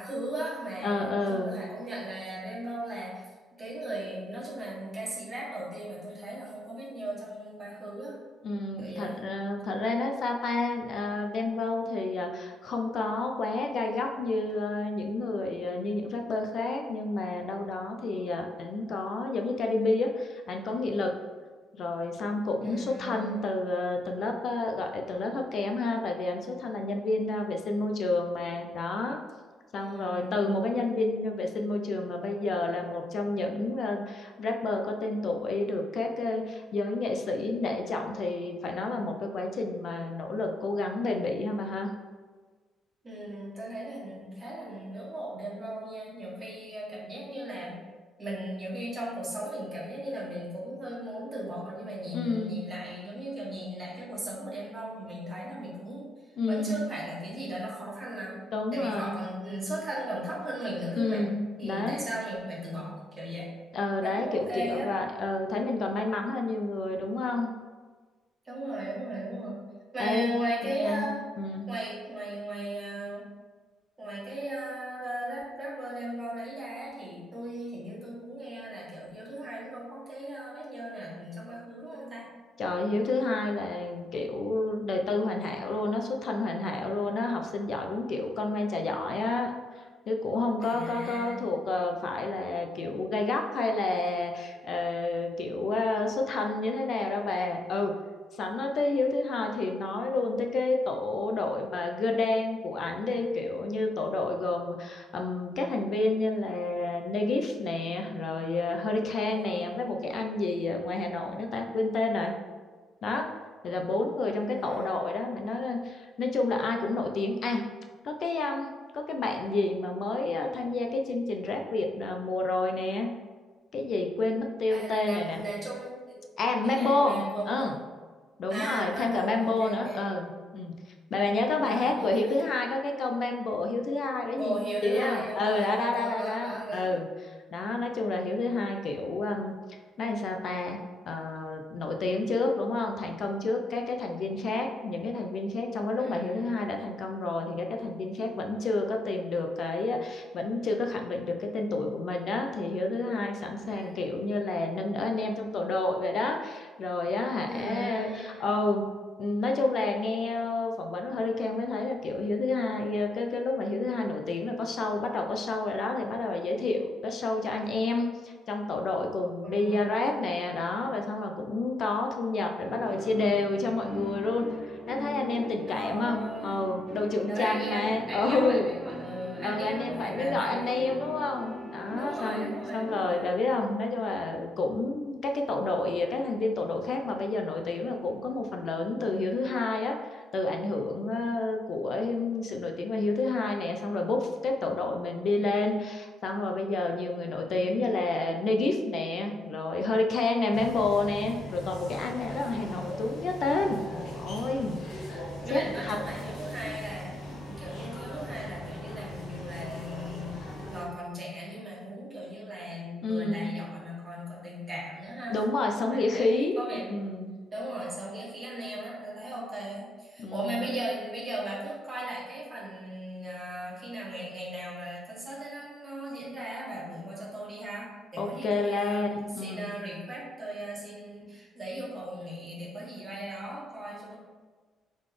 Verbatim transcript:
thứ á, mà Ờ, không ờ. phải công nhận là Đen Vâu là cái người nói chung là ca sĩ Rap đầu tiên mà tôi thấy là không có vết nhơ trong quá khứ á, Ừm, kiểu thật vậy. ờ, thật ra nó sao ta, ờ, Đen Vâu thì ờ, không có quá gai góc như ờ, những người ờ, như những rapper khác, nhưng mà đâu đó thì ờ, ảnh có giống như Cardi B á, ảnh có nghị lực, rồi xong cũng xuất thân Ừm, từ ờ, tầng lớp ờ, gọi tầng lớp thấp kém ha, tại vì anh xuất thân là nhân viên ờ, vệ sinh môi trường mà đó, xong rồi từ ừm, một cái nhân viên vệ sinh môi trường mà bây giờ là một trong những ờ, rapper có tên tuổi được các ờ, giới nghệ sĩ nể trọng, thì phải nói là một cái quá trình mà nỗ lực cố gắng bền bỉ ha bà ha. ừm, tôi thấy là khá là ngưỡng mộ Đen Vâu nha, nhiều khi ờ, cảm giác như là mình nhiều khi trong cuộc sống mình cảm giác như là mình cũng hơi muốn từ bỏ, nhưng mà nhìn Ừ, nhìn lại giống như kiểu nhìn lại cái cuộc sống của Đen Vâu thì mình thấy là mình cũng vẫn chưa ừ, phải là cái gì đó nó khó khăn lắm, đúng tại vì họ rồi. còn ừ, xuất thân còn thấp hơn mình nữa cơ mà, Ừ, thì tại đấy. sao mình phải từ bỏ kiểu vậy. Ờ Thấy đấy, cũng kiểu ok kiểu á. vậy, ờ thấy mình còn may mắn hơn nhiều người đúng không. Đúng rồi, đúng rồi, đúng rồi. Ê, Mà ngoài ờ, cái sao. ờ, Ừ. ngoài ngoài ngoài ờ, ngoài cái uh, rap rapper Đen Vâu đấy ra á, thì tôi hình như tôi cũng nghe là kiểu Hiếu thứ hai cũng đâu có cái uh, vết nhơ nào trong quá khứ đúng không ta. Trời, Hiếu thứ hai là kiểu đời tư hoàn hảo luôn, nó xuất thân hoàn hảo luôn, nó học sinh giỏi đúng kiểu con ngoan trò giỏi á, chứ cũng không có có có À, thuộc ờ, phải là kiểu gai góc hay là ờ, kiểu ờ, xuất thân như thế nào đâu bà. Ừ, sẵn nói tới Hiếu thứ hai thì nói luôn tới cái tổ đội mà gơ đen của ảnh đi, kiểu như tổ đội gồm ừm, các thành viên như là Negif nè, rồi ờ, Hurricane nè, với một cái anh gì ở ngoài Hà Nội nữa ta quên tên rồi đó, thì là bốn người trong cái tổ à, đội đó mà nói nói chung là ai cũng nổi tiếng à. Có cái um, có cái bạn gì mà mới uh, tham gia cái chương trình Rap Việt uh, mùa rồi nè, cái gì quên mất tiêu à tên rồi là nè. là trong À, ý là Mambo. là gồm Ừ, có. đúng À, rồi, thêm cả Mambo, ok, Mambo nữa. ok. Ừ, ừ. bà bà nhớ có bài hát À, của ok. Hiếu thứ hai có cái câu Mambo Hiếu thứ hai đó Ồ, gì Hiếu thứ chưa. hai đúng Ừ, rồi, đó đó đó có đó có đó. có có. Ừ, đó, nói chung là Hiếu thứ hai kiểu um, nói làm sao ta. Ờ, nổi tiếng trước đúng không, thành công trước các cái thành viên khác, những cái thành viên khác trong cái lúc mà Hiếu thứ hai đã thành công rồi thì các cái thành viên khác vẫn chưa có tìm được cái, vẫn chưa có khẳng định được cái tên tuổi của mình á, thì Hiếu thứ hai sẵn sàng kiểu như là nâng đỡ anh em trong tổ đội vậy đó. Rồi á hả. Ừ. Ừ, nói chung là nghe ờ, phỏng vấn của Hurricane mới thấy là kiểu Hiếu thứ hai ờ, cái cái lúc mà Hiếu thứ hai nổi tiếng là có show, bắt đầu có show rồi đó, thì bắt đầu là giới thiệu cái show cho anh em trong tổ đội cùng đi ờ, rap nè đó, rồi xong rồi cũng có thu nhập rồi bắt đầu chia đều cho mọi người luôn. Đã thấy anh em tình cảm không. Ờ, Ừ, đội trưởng Đấy, anh Trầm em mà. Ừ. anh em vậy mới gọi ờ, anh Ừ, anh em em vậy vậy mới mà gọi anh em đúng không đó, đúng rồi, xong đúng rồi, xong đúng rồi rồi. bà biết không, nói chung là cũng các cái tổ đội, các thành viên tổ đội khác mà bây giờ nổi tiếng là cũng có một phần lớn từ Hiếu thứ hai á, từ ảnh hưởng ờ, của sự nổi tiếng của Hiếu thứ hai nè, xong rồi boost cái tổ đội mình đi lên, xong rồi bây giờ nhiều người nổi tiếng như là Negif nè, rồi Hurricane nè, Mambo nè, rồi còn một cái anh nào đó ở Hà Nội tôi không nhớ tên. Ôi, Nhưng chết mà nói thật. chung là Hiếu thứ hai là kiểu như Hiếu thứ hai là kiểu như là mặc dù là là còn trẻ nhưng mà cũng kiểu như là vừa Ừ, tài giỏi mà còn có tình cảm nữa ha. đúng rồi, sống Tôi nghĩa thấy khí. có vẻ Ừ, đúng rồi, sống nghĩa khí anh em á, tôi thấy ok á. Ủa mà bây ừ. giờ bây giờ bà cứ coi lại cái phần à, khi nào ngày ngày nào mà concert ấy nó nó diễn ra á, bà gửi qua cho tôi đi ha, để có Ok gì tôi à, Lan. Ừ. xin à, request, tôi à, xin giấy yêu cầu nghỉ để có gì ra đó coi chung.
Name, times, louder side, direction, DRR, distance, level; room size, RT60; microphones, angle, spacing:
voice 1, 0.0-3.2 3.6-8.1 8.8-9.2 22.6-23.4 29.8-30.5 43.0-47.8 48.2-56.1 56.5-58.4 58.7-61.2 61.6-63.5 64.0-64.9 68.4-69.6 69.9-71.2 71.7-73.3 74.0-82.3 90.6-91.4 109.3-109.9 114.5-115.0 124.7-126.2 126.6-127.6 128.5-130.0 131.6-132.4 134.3-136.9 146.0-146.5 153.6-154.0 157.5-158.5 169.4-170.2 175.7-176.5 177.3-181.1 182.0-183.3 197.4-197.9 202.6-203.0 205.4-207.1 207.5-215.4 215.8-216.9 217.5-234.2, right 1 dB, 30° right, -5 dB, 1.5 m, -37 dB
voice 2, 0.8-1.6 8.4-21.1 21.8-29.2 29.7-41.9 52.1-52.6 56.4-56.8 58.5-59.2 61.0-62.1 63.7-67.5 70.0-70.3 70.6-71.1 71.4-71.7 82.6-97.9 98.4-112.4 113.0-113.3 113.6-117.6 118.0-118.7 118.9-123.1 123.7-125.4 126.4-127.8 128.4-130.7 131.1-134.6 134.8-139.6 140.0-140.8 141.1-158.9 159.2-178.7 179.4-205.1 205.5-206.0 213.0-213.5 215.3-217.4 220.2-220.7 228.2-229.7, left 2 dB, 60° left, 4 dB, 0.5 m, -30 dB
sound 1, 172.6-183.2, equal, ahead, 0.5 m, -40 dB
sound 2, 200.5-210.8, left 1 dB, 85° left, 1.2 m, -40 dB
4.0 x 3.6 x 3.3 m, 1.4 s
cardioid pair, 90°, 0 cm